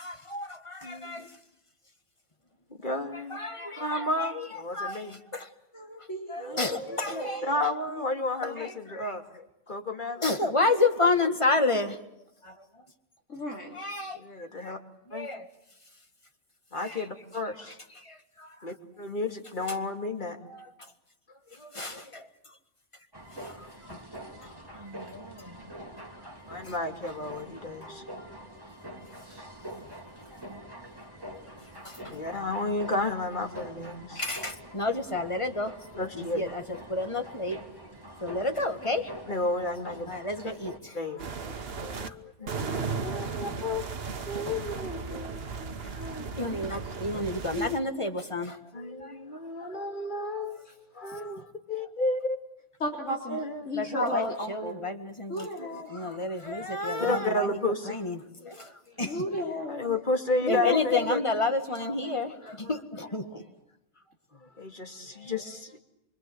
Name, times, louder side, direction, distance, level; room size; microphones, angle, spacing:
voice 1, 0.0-1.4 2.9-4.5 4.7-5.0 5.3-5.5 6.3-7.4 8.4-9.2 10.2-12.0 12.4-12.7 13.7-14.7 15.1-15.5 16.8-17.0 18.0-18.7 20.5-20.7 21.5-22.3 23.4-24.0 24.7-24.8 26.6-26.7 31.3-31.4 31.8-32.2 34.2-35.8 36.3-37.6 38.2-39.4 40.1-41.0 42.0-42.1 43.3-43.6 46.3-48.6 49.0-49.1 49.7-49.8 51.0-51.1 53.7-55.5 55.9-57.5 57.9-59.2 60.5-63.4, left 2 dB, 25° left, 1.9 m, -31 dB
voice 2, 0.8-1.3 2.8-3.4 3.8-5.2 6.4-9.2 9.7-10.5 14.1-14.8 15.1-15.3 16.7-17.8 18.6-20.4 26.5-28.4 32.0-34.2 36.0-36.4 39.3-40.1 40.9-43.8 44.2-46.6 48.7-50.7 50.9-52.4 53.3-53.7 55.6-56.2 57.0-58.0 59.7-61.2 64.4-65.8, left 2 dB, 40° left, 2.7 m, -33 dB
voice 3, 5.7-7.5 7.9-8.0 8.4-8.5 13.3-13.8 47.6-47.7 52.8-54.8 55.3-55.9 59.0-60.0 60.4-61.1 61.8-62.2 63.3-63.4, left 1 dB, 80° left, 4.3 m, -34 dB
sound 1, 23.1-40.8, equal, 20° right, 2.5 m, -45 dB
sound 2, 41.2-42.1 42.5-47.8, right 5 dB, 55° right, 1.4 m, -36 dB
26.0 x 25.0 x 7.9 m
omnidirectional pair, 1.2 m